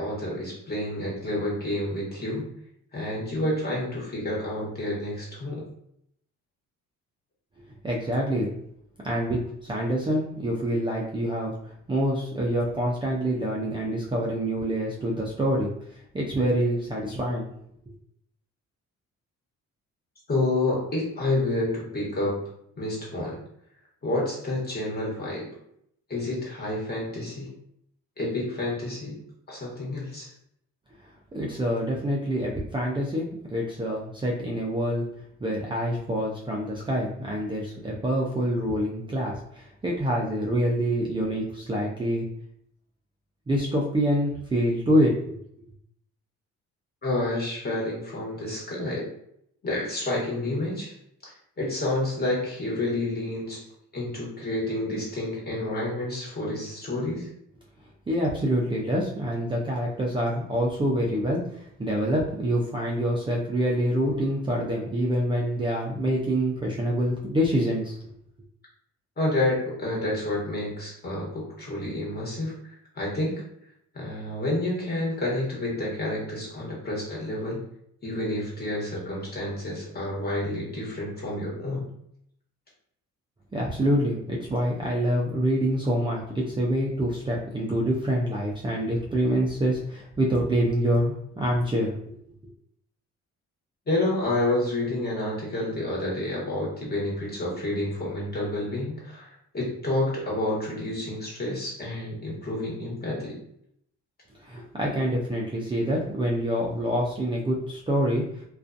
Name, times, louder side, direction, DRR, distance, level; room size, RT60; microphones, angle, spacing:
voice 1, 0.0-2.5 2.9-5.7 20.3-23.4 24.0-25.5 26.1-27.5 28.2-29.2 29.5-30.3 47.0-49.1 49.6-50.9 51.2-53.7 53.9-57.3 69.2-73.4 73.9-77.6 78.0-81.9 93.9-103.4, left 1 dB, 30° left, -4 dB, 1.2 m, -29 dB
voice 2, 7.8-8.5 9.0-17.5 31.3-35.1 35.4-42.3 43.5-45.4 58.1-68.0 83.5-92.2 92.4-92.5 104.4-108.5, equal, 15° right, -3 dB, 0.4 m, -26 dB
2.4 x 2.3 x 2.5 m, 0.71 s
cardioid pair, 90°, 30 cm